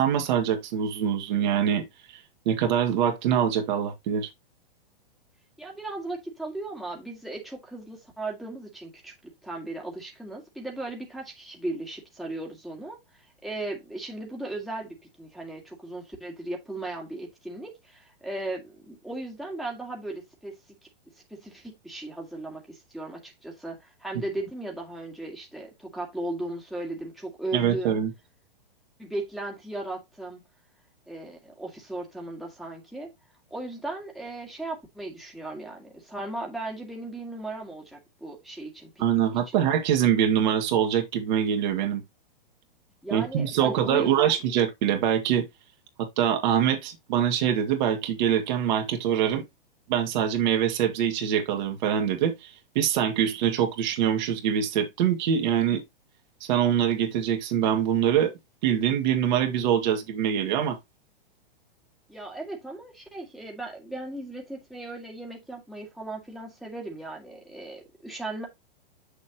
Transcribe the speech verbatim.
sarma saracaksın uzun uzun yani ne kadar vaktini alacak Allah bilir. Ya biraz vakit alıyor ama biz e, çok hızlı sardığımız için küçüklükten beri alışkınız. Bir de böyle birkaç kişi birleşip sarıyoruz onu. E, şimdi bu da özel bir piknik. Hani çok uzun süredir yapılmayan bir etkinlik. E, o yüzden ben daha böyle spesifik, spesifik bir şey hazırlamak istiyorum açıkçası. Hem de dedim ya daha önce işte Tokatlı olduğumu söyledim. Çok Evet, övdüğüm evet. bir beklenti yarattım e, ofis ortamında sanki. O yüzden e, şey yapmayı düşünüyorum yani. Sarma bence benim bir numaram olacak bu şey için, Aynen. piknik Hatta için. herkesin bir numarası olacak gibime geliyor benim. Yani Yani kimse o ben o kadar yüzden uğraşmayacak bile. Belki hatta Ahmet bana şey dedi. Belki gelirken market uğrarım. Ben sadece meyve sebze içecek alırım falan dedi. Biz sanki üstüne çok düşünüyormuşuz gibi hissettim ki yani sen onları getireceksin ben bunları bildiğin bir numara biz olacağız gibime geliyor ama. ya evet ama şey e, ben ben hizmet etmeyi öyle yemek yapmayı falan filan severim yani. E, üşenmem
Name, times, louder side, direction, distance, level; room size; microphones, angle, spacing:
voice 1, 0.0-1.8 2.5-4.3 27.5-28.1 39.0-42.0 43.1-45.5 46.0-49.4 49.9-55.8 56.4-58.3 58.6-60.8, right 9 dB, 50° right, 2.1 m, -24 dB
voice 2, 5.6-20.6 21.3-28.0 29.0-30.4 31.1-33.1 33.5-38.9 39.5-39.6 43.0-44.4 62.1-68.5, right 2 dB, ahead, 2.0 m, -37 dB
7.3 x 6.7 x 3.0 m
hypercardioid pair, 130°, 29 cm